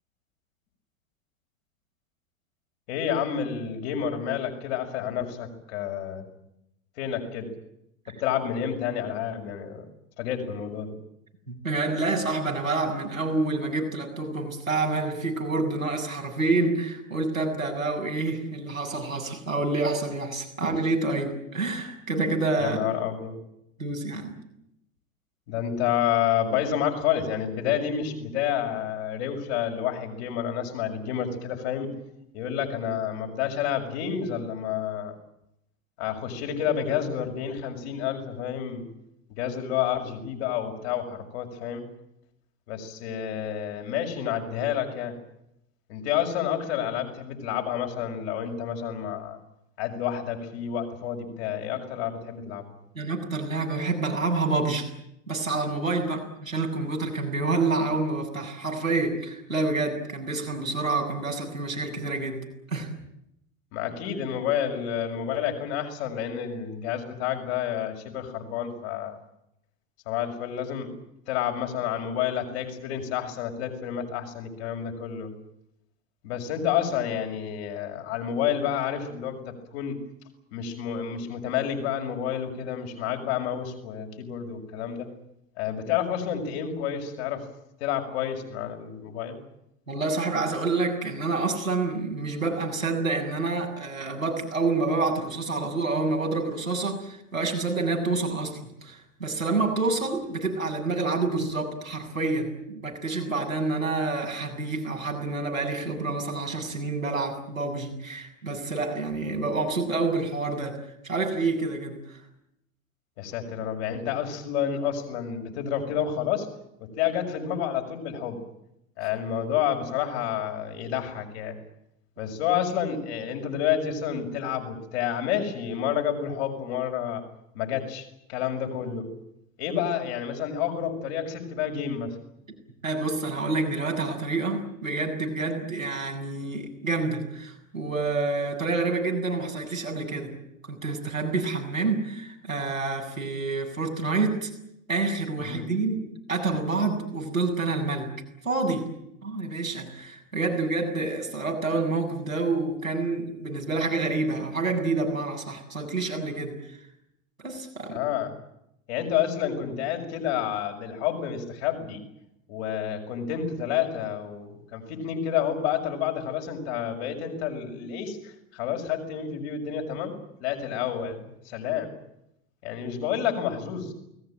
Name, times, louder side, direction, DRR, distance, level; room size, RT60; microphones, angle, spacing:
voice 1, 2.9-6.3 7.0-7.5 8.1-9.8 10.2-10.9 22.6-23.4 25.5-31.9 32.3-35.1 36.0-38.9 39.3-41.9 42.7-45.1 45.9-49.4 49.8-52.7 63.7-69.2 70.1-70.9 71.3-75.3 76.2-79.4 79.7-80.0 80.5-85.1 85.6-87.4 87.8-89.4 113.2-116.5 116.8-118.4 119.0-121.6 122.2-127.2 127.5-129.1 129.6-132.1 145.4-145.7 157.9-158.4 158.9-162.0 162.5-171.9 172.6-173.9, left 9 dB, 55° left, 3 dB, 6.5 m, -29 dB
voice 2, 11.5-22.8 23.8-24.3 52.9-54.9 55.3-62.9 89.9-112.2 132.8-140.3 140.7-144.5 144.9-148.1 148.4-148.9 149.2-156.8 157.4-158.0, right 3 dB, 85° right, 1 dB, 7.3 m, -28 dB
29.0 x 20.0 x 9.1 m, 0.81 s
figure-of-eight pair, 85°, 39 cm